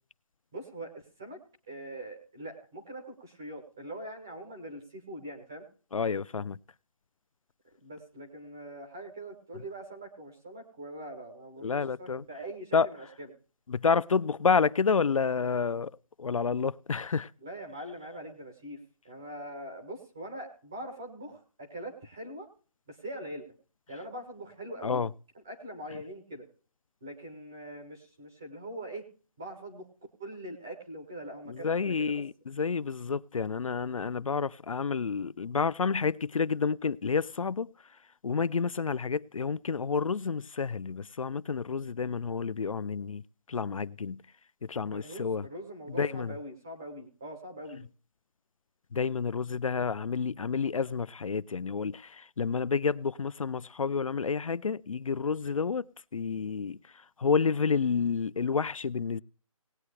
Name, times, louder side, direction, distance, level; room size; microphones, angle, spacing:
voice 1, 0.5-0.9 1.2-1.4 1.7-5.6 7.8-13.3 17.4-22.5 22.9-23.5 23.9-25.0 25.4-26.4 27.0-29.0 29.4-29.9 30.2-32.2 44.9-47.8, right 1 dB, 5° right, 0.5 m, -42 dB
voice 2, 5.9-6.6 11.6-12.2 12.7-12.9 13.7-15.9 16.2-17.3 24.8-25.1 31.5-37.7 38.2-43.2 43.5-44.2 44.6-45.5 45.9-46.3 48.9-55.8 56.1-56.8 57.2-59.2, left 5 dB, 65° left, 0.5 m, -29 dB
19.0 x 8.8 x 3.2 m
figure-of-eight pair, 170°, 19 cm